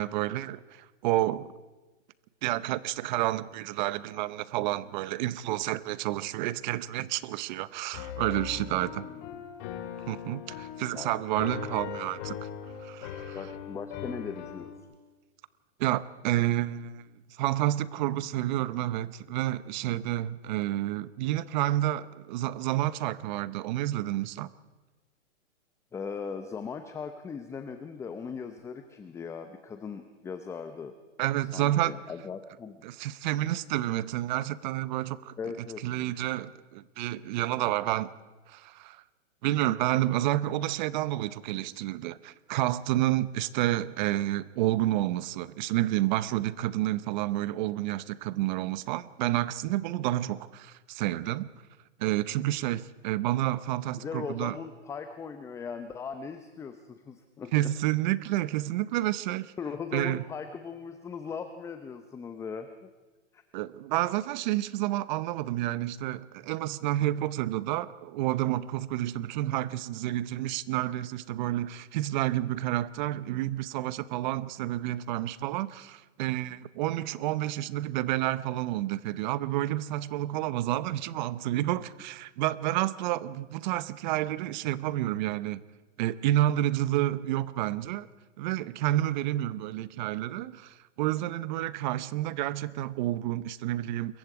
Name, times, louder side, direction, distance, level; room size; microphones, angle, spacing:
voice 1, 0.0-1.5 2.4-9.1 10.1-12.5 12.8-13.4 15.8-24.5 31.2-31.9 32.8-38.1 38.5-39.0 39.4-51.5 52.0-54.6 57.5-59.5 59.9-60.2 63.5-85.6 86.0-88.1 88.4-94.2, right 15 dB, 40° right, 0.8 m, -30 dB
Piano, 7.9-14.8, left 9 dB, 40° left, 2.5 m, -40 dB
voice 2, 13.3-14.8 25.9-30.9 31.5-32.8 35.4-35.8 54.0-57.5 59.6-62.9 63.3-63.4, left 6 dB, 10° left, 0.6 m, -39 dB
27.0 x 22.0 x 4.9 m
hypercardioid pair, 140°, 37 cm